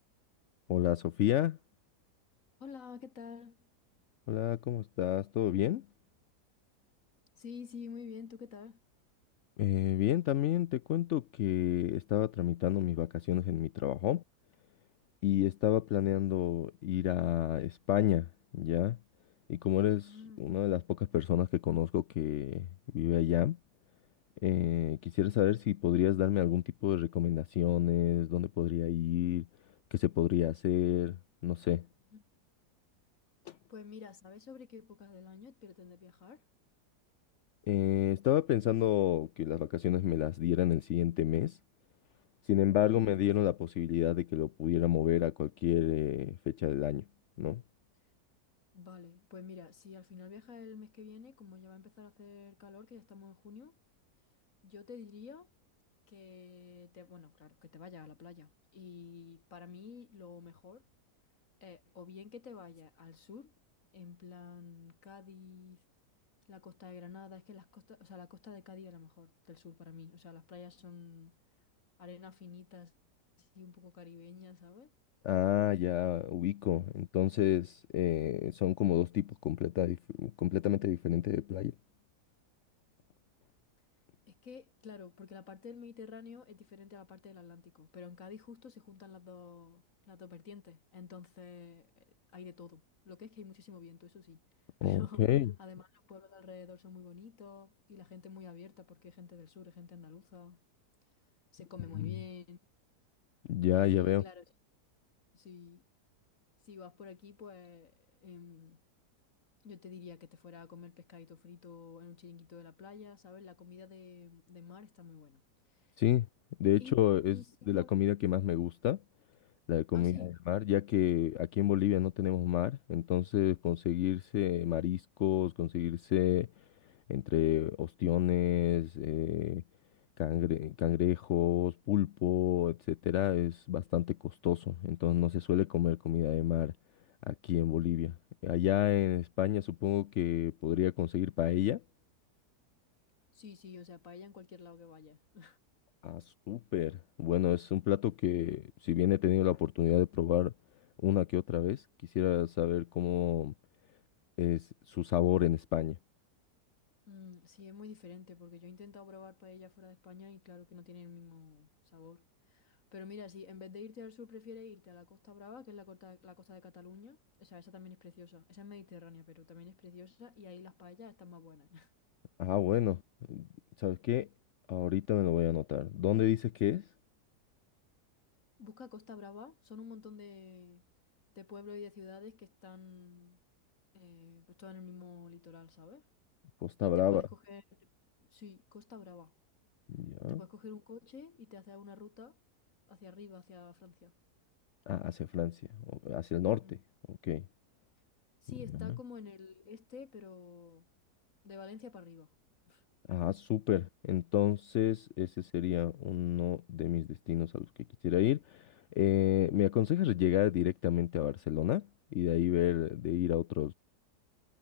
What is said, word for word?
Hola Sofía, Hola, ¿qué tal? hola, ¿cómo estás? ¿Todo bien? Sí, sí, muy bien, ¿tú qué tal? Eh, bien, también te cuento que estaba tramitando mis vacaciones en mi trabajo y estaba planeando ir a España, ¿ya? Y como eres Mm, una de las pocas personas que conozco que vive allá, eh, quisiera saber si podrías darme algún tipo de recomendaciones, dónde podría ir, qué se podría hacer, no sé. Pues mira, ¿sabes sobre qué épocas del año pretendes viajar? Eh, estaba pensando que las vacaciones me las dieran el siguiente mes. Sin embargo, me Ujú. dieron la posibilidad de que lo pudiera mover a cualquier eh, fecha del año, ¿no? Vale, pues mira, si al final viajas el mes que viene, como ya va a empezar a hacer calor, que ya estamos en junio, yo te diría que te, bueno, claro, que te vayas a la playa. Y para mí lo mejor es o bien que te vayas al sur, en plan Cádiz, la costa de Granada, es que las costas, o sea, la costa de Cádiz es la mejor del sur para mí. O sea, las playas son arena finita, así un poco caribeña, ¿sabes? Ah, ya ubico. Entonces, eh, son como dos tipos completa, dif- completamente diferentes de playa. Es que, claro, porque la parte del Mediterráneo es diferente a la parte del Atlántico, pero en Cádiz justo se juntan las dos, las dos vertientes, entonces eh, hay de todo. Lo que es que hay muchísimo viento, eso sí, Ok. pero además los pueblos de alrededor son muy bonitos y la gente es muy abierta porque hay gente del sur, hay gente andaluza, se come muy Mm, bien ya, ya y veo. claro, si, si vas por aquí, pues em, yo te diría que te fuera a comer pescadito frito en un chiringuito de la playa, ¿sabes? La comida de, de mar está muy buena. Sí, de Y hecho un es de la sitio... comida que más me gusta, la de Ah, comida sí. del mar, ya que aquí en Bolivia no tenemos mar, entonces conseguirse mariscos, conseguirse entre ostiones, eh, cangre- cangrejos, pulpo, etcétera, es bastante costoso. Entonces no se suele comer comida de mar aquí en Bolivia. Allá en España supongo que podría conseguir paella. Sí, sí, o sea, paella en cualquier lado que vayas. Ah, súper. Bueno, es un plato que si bien he tenido la oportunidad de probar una que otra vez, quisiera saber cómo es su sabor en España. Mm, sí, es muy diferente porque yo he intentado probar paella fuera de España y claro que no tiene el mismo sabor. Pero mira, si en vez de irte al sur prefieres irte a la Costa Brava, que es la costa, la costa de Cataluña, o sea, esa también es preciosa. Esa es mediterránea, pero también es preciosa y ahí las paellas están más buenas. Ah, bueno. ¿Sabes qué? Ahorita me lo voy a anotar. ¿Dónde dices que es? Busca Costa Brava, son un montón de, de pueblos y de ciudades que están eh, pues todas en el mismo litoral, ¿sabes? Costa Y te Brava. puedes coger, sí, Costa Brava. Te Ya. puedes coger un coche y te haces una ruta hacia arriba, hacia Francia. Ah, hacia Francia, o- hacia el Mm. norte. Ok. Sí, está Ya. como en el este, pero de Valencia para arriba. Ah, súper. Entonces, ese sería uno de mis destinos a los que quisiera ir. Eh, ¿me aconsejas llegar directamente a Barcelona y de ahí ver, de ir a otros?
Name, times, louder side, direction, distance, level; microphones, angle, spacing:
voice 1, 0.7-1.6 4.3-5.8 9.6-14.2 15.2-18.3 18.5-19.0 19.5-22.7 22.9-23.6 24.4-29.5 29.9-31.9 37.7-41.6 42.4-47.0 47.4-47.6 75.2-81.7 94.8-95.5 102.0-102.1 103.5-104.2 116.0-116.3 116.6-117.4 117.7-119.0 119.7-126.5 127.1-129.6 130.2-136.7 137.3-138.2 138.4-141.8 146.0-150.5 151.0-153.5 154.4-156.0 172.4-173.0 173.3-173.5 173.8-174.3 174.7-176.8 186.6-187.2 189.9-190.4 194.9-196.8 197.1-197.4 198.7-198.9 203.1-207.7 208.0-213.7, left 13 dB, 75° left, 0.6 m, -30 dB
voice 2, 2.6-3.6 7.4-8.8 20.1-20.4 32.1-32.2 33.7-36.4 42.8-43.2 48.7-53.8 54.6-55.5 56.1-60.9 61.6-63.5 63.9-65.8 66.5-71.3 72.0-72.9 73.4-74.9 78.0-78.2 84.3-94.4 94.8-95.2 95.6-100.6 101.5-102.6 103.7-104.4 105.3-105.8 106.6-108.8 109.6-115.4 115.7-115.9 116.8-117.0 117.3-117.9 119.9-120.3 143.3-145.6 157.1-162.2 162.5-171.9 178.6-180.8 181.4-183.4 183.9-186.1 186.8-187.8 188.3-189.3 190.3-192.4 192.9-194.1 196.6-196.8 198.4-200.9 201.4-202.3 202.7-202.8, left 6 dB, 55° left, 1.7 m, -50 dB
omnidirectional pair, 1.8 m